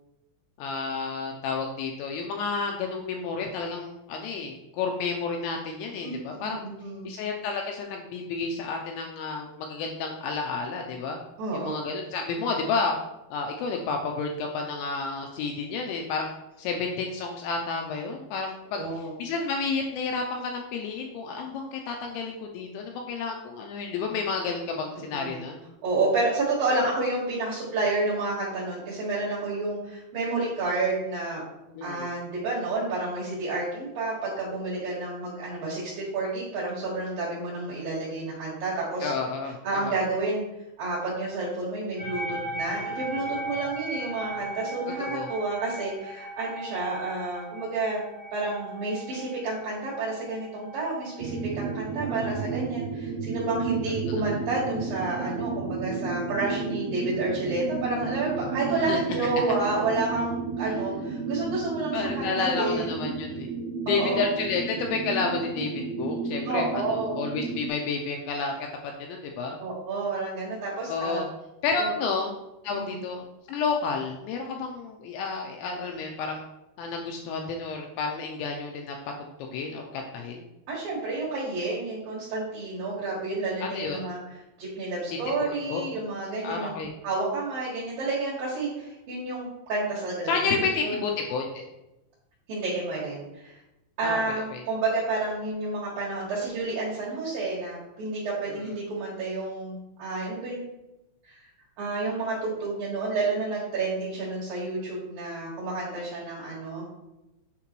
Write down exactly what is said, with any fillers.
Ah, tawag dito, yung mga gano'ng memorya talagang ano, eh, core memory natin 'yan, eh, 'di ba? Mm, Parang mm. isa 'yan talaga sa nagbibigay sa atin ng, ah, magagandang ala-ala, 'di ba? Yung Oo. mga gano'n. Sabi mo nga 'di ba, ah, ikaw nagpapa-burn ka pa ng, ah, C D niyan, eh, parang seventeen songs ata ba 'yun? Parang 'pag Oo. minsan mamihi nahihirapan ka ng piliin kung ano bang kaya tatanggalin ko dito, ano bang kailangan kong anuhin, 'di ba may mga gano'n ka bang senaryo Mm. nun? Oo, pero sa totoo lang ako yung pinaka-supplier nung mga kanta nun kasi meron ako yung memory card na, Mm. ah, 'di ba noon parang may C-D-R-King pa pagka bumili ka ng mag ano ba sixty-four gig parang sobrang dami mo ng mailalagay na kanta tapos, Oo, oo, ah, ang oo. gagawin, ah, 'pag yung cellphone mo may Bluetooth na, ibe-Bluetooth mo lang yun, eh, yung mga kanta. So Totoo. nakakatuwa kasi ano siya, ah, kumbaga parang may specific kang kanta para sa ganitong tao, may specific kang kanta para sa ganyan. Sino bang hindi Totoo. kumanta dun sa ano, kumbaga sa crush ni David Archuleta parang alam mo pa kahit wala kang jowa, wala kang ano, gustong-gusto mo lang siyang Parang naalala ko na kantahin. naman yun, eh. David Oo. Archuleta, ito ba yung kalaban ni David Cook? Siyempre ano, Oo. Always Be My Baby ang kala katapat niya nun, 'di ba? Oo, parang gano'n tapos, ah, Oo. Pero siyem ano, tawag mm. dito, sa lokal, meron ka bang i ah, i ah, alam mo yun, parang, ah, nagustuhan din or parang naengganyo din na patugtugin or kantahin? Ah, siyempre yung kay Yeng, Yeng Constantino, grabe yun lalo na Ano yung yun? mga Jeepney Love Titipunin Ko? Story, yung mga ganyan, Ah, yung okey. Hawak Kamay, ganyan. Talagang kasi yun yung kanta sa Sa kanya rin ba yung graduation. Titibo-Tibo, hindi? Hindi, kay Moira yun. Ah, okey, Ah, okey. kumbaga parang yun yung mga panahon ta's si Julie Anne San Jose na hindi ka puwedeng Mm. hindi kumanta yung, ah, ano ba yun? Ah, yung mga tugtog niya noon lalo na nag-trending siya nun sa YouTube na kumakanta siya ng ano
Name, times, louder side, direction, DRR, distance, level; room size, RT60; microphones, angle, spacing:
voice 1, 0.6-6.6 7.1-11.2 11.5-12.9 13.3-16.3 16.6-25.6 31.7-32.1 39.0-40.0 45.0-45.3 58.9-59.0 61.9-63.5 63.9-68.7 69.0-69.6 70.9-71.3 71.6-72.4 72.6-76.4 76.8-79.0 79.5-80.4 83.6-84.0 85.4-85.8 86.4-86.9 90.3-91.6 94.0-94.6 98.6-98.7, left 4 dB, 85° left, 2 dB, 2.6 m, -30 dB
voice 2, 6.5-7.1 11.4-11.7 18.7-19.2 24.9-25.3 25.8-31.4 31.8-39.1 39.6-40.4 40.8-48.1 48.3-63.0 63.9-64.3 66.5-67.2 69.6-71.2 71.8-71.9 72.7-73.0 80.7-84.2 84.6-86.7 87.0-91.0 92.5-93.6 94.0-100.6 101.3-101.5 101.8-106.8, right 3 dB, 60° right, -7 dB, 2.5 m, -30 dB
sound 1, 42.0-52.6, right 1 dB, 60° left, 1.0 m, -37 dB
sound 2, 51.2-67.7, right 4 dB, 85° right, 2.0 m, -32 dB
9.8 x 3.6 x 3.0 m, 0.94 s
omnidirectional pair, 5.6 m